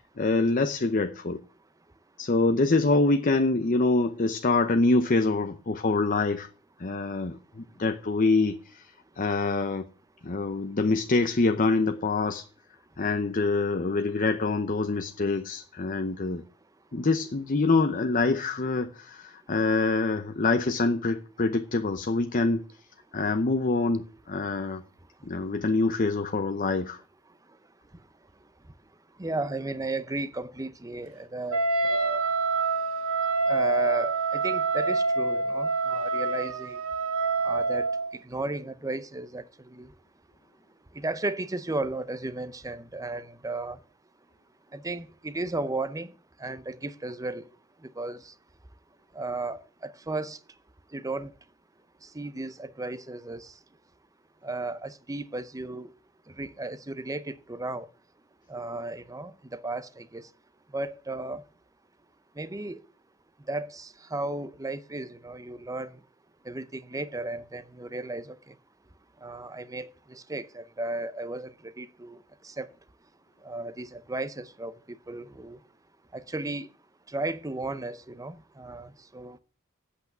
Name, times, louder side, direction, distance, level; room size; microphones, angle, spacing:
voice 1, 0.2-1.4 2.2-6.5 6.8-9.8 10.2-12.4 13.0-16.4 16.9-22.6 23.1-24.8 25.2-27.0, left 3 dB, 40° left, 0.7 m, -25 dB
voice 2, 29.2-32.2 33.5-36.8 37.4-39.4 39.7-39.9 40.9-43.8 44.7-46.1 46.4-47.5 47.8-48.3 49.1-50.4 50.9-51.3 52.1-53.5 54.4-55.9 56.4-57.9 58.5-60.3 60.7-61.4 62.4-62.8 63.5-66.0 66.5-68.5 69.2-72.2 72.4-72.7 73.4-75.6 76.1-76.7 77.1-79.4, right 2 dB, 15° right, 0.7 m, -34 dB
Wind instrument woodwind instrument, 31.5-38.1, right 3 dB, 90° right, 1.2 m, -26 dB
8.3 x 8.2 x 9.0 m
head